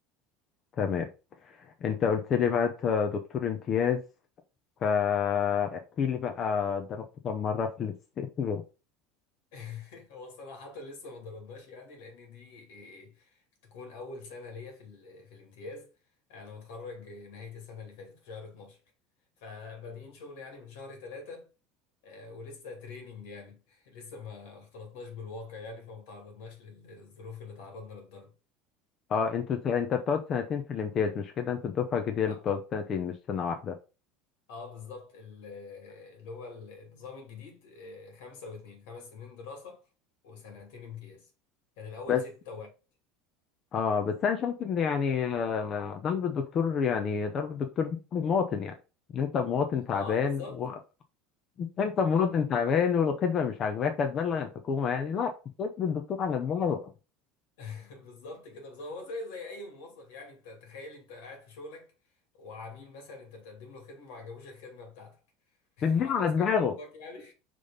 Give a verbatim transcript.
تمام. انت قلت لي بقى انت دكتور امتياز، فاحكي لي بقى ضربت كم مرة في الاستقبال؟ هو صراحة لسه ما ضربناش يعني، لأن دي إيه، تكون أول سنة ليا في ال- في الامتياز. أنا متخرج نهاية السنة اللي فاتت في شهر اتناشر، فبادئين شغل يعني من شهر ثلاثة. ولسه تريننج يعني لسه ما اختلطناش بالواقع يعني، فما تعرضناش للظروف اللي تعرضنا للضرب. اه، انتوا س- انت بتقعد سنتين في الامتياز مش كده؟ انتوا الدفعة الجديدة اللي اه، بتقعد سنتين مش سنة واحدة. اه بالظبط. ال- اللي هو النظام الجديد، آه، خمسة واتنين، خمس سنين دراسة وسنتين امتياز. يعني الأول بس ستة واحد. اه بس انا شايف ان يعني آه، ضرب الدكتور، يعني ضرب الدكتور مواطن، يعني انت مواطن اه تعبان بالظبط. و... انت مواطن تعبان والخدمة مش عاجباك هتبلغ الحكومة، يعني لا تسيب الدكتور على دماغه. بالظبط كده، بالظبط. هو زي زي اي موظف يعني. انت تخيل انت قاعد في شغلك، وعميل مثلا انت بتقدم له خدمه ما عجبوش الخدمه بتاعتك. تديله على هتمسك دماغه. حكومك يعني.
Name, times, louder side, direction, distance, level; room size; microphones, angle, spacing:
voice 1, 0.8-1.1 1.4-4.0 4.8-8.6 29.1-33.7 42.1-42.2 43.7-48.7 49.1-50.7 51.6-55.3 55.6-56.9 65.8-66.7, left 6 dB, 40° left, 0.9 m, -28 dB
voice 2, 9.5-15.9 16.3-18.8 19.4-21.5 22.0-28.3 32.3-32.4 33.3-33.5 34.5-39.8 40.2-41.3 41.8-42.7 49.9-50.6 57.6-61.9 62.3-65.2 65.8-67.3, left 4 dB, 85° left, 2.7 m, -44 dB
5.1 x 3.9 x 5.2 m
supercardioid pair, 125°, 0 cm